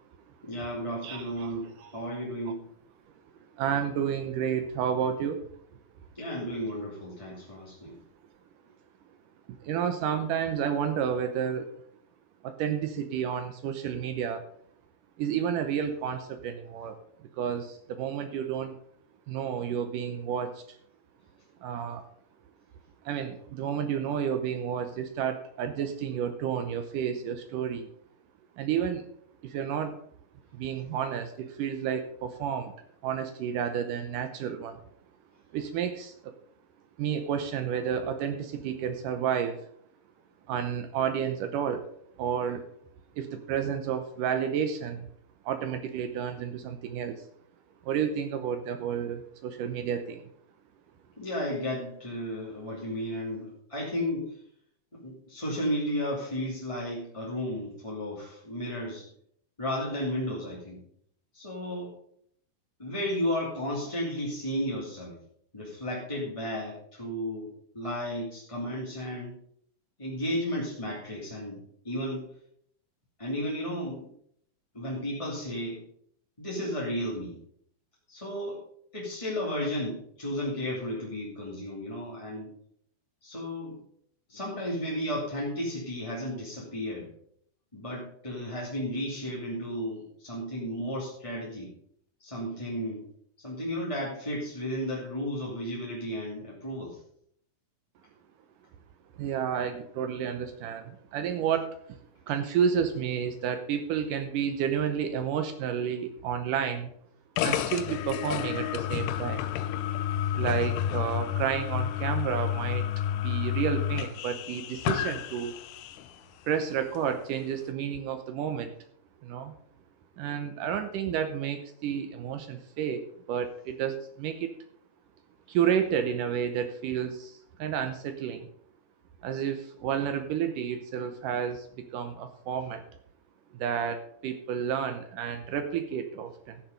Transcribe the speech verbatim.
Yeah, good afternoon. How are you doing? I'm doing great. How about you? Yeah, I'm doing wonderful. Thanks for asking. You know, sometimes I wonder whether authenticity on social media is even a real concept anymore because the moment you don't know you're being watched, uh, I mean, the moment you know you're being watched, you start adjusting your tone, your face, your story. And even if you're not being honest, it feels like performed honesty rather than natural one, which makes uh, me question whether authenticity can survive an audience at all, or if the presence of validation automatically turns into something else. What do you think about the whole social media thing? Yeah, I get uh, what you mean, and I think um, social media feels like a room full of mirrors rather than windows, I think. So, where you are constantly seeing yourself reflected back through likes, comments, and engagements metrics, and even and even you know when people say this is the real me. So it's still a version chosen carefully to be consumed, you know, and so sometimes maybe authenticity hasn't disappeared, but uh, has been reshaped into something more strategic, something something you know that fits within the rules of visibility and approval. Yeah, I totally understand. I think what confuses me is that people can be genuinely emotionally online and still be performing at the same time. Like uh, crying on camera might be real pain, but the decision to press record changes the meaning of the moment, you know. And I don't think that makes the emotion fake, but it does make it curated in a way that feels kind of unsettling, as if vulnerability itself has become a format that people learn and replicate often.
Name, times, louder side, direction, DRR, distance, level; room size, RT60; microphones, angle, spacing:
voice 1, 0.4-2.6 6.1-8.0 51.2-54.3 55.0-59.1 59.6-60.8 61.3-61.9 62.8-65.1 65.5-69.3 70.0-71.6 71.8-72.3 73.2-74.1 74.7-75.8 76.4-77.4 78.1-78.6 78.9-82.5 83.2-83.8 84.3-87.1 87.7-91.7 92.2-93.0 93.4-97.0 110.2-110.3, equal, 10° left, -5 dB, 2.3 m, -33 dB
voice 2, 1.0-1.9 3.6-5.4 9.5-11.7 12.4-14.5 15.2-17.0 17.4-18.8 19.3-20.6 21.6-22.0 23.1-27.9 28.6-29.0 29.4-30.0 30.5-32.7 33.0-34.8 35.5-36.3 37.0-39.6 40.5-41.9 42.2-42.6 43.2-45.1 45.4-47.3 47.8-50.3 99.2-102.0 102.3-106.9 107.4-109.5 110.3-112.9 113.2-115.5 116.5-118.7 119.2-119.5 120.2-124.5 125.5-128.5 129.2-132.8 133.5-136.6, right 8 dB, 75° right, 8 dB, 2.4 m, -31 dB
sound 1, 107.4-116.1, left 10 dB, 80° left, 2.2 m, -30 dB
14.5 x 7.3 x 5.3 m, 0.67 s
omnidirectional pair, 4.0 m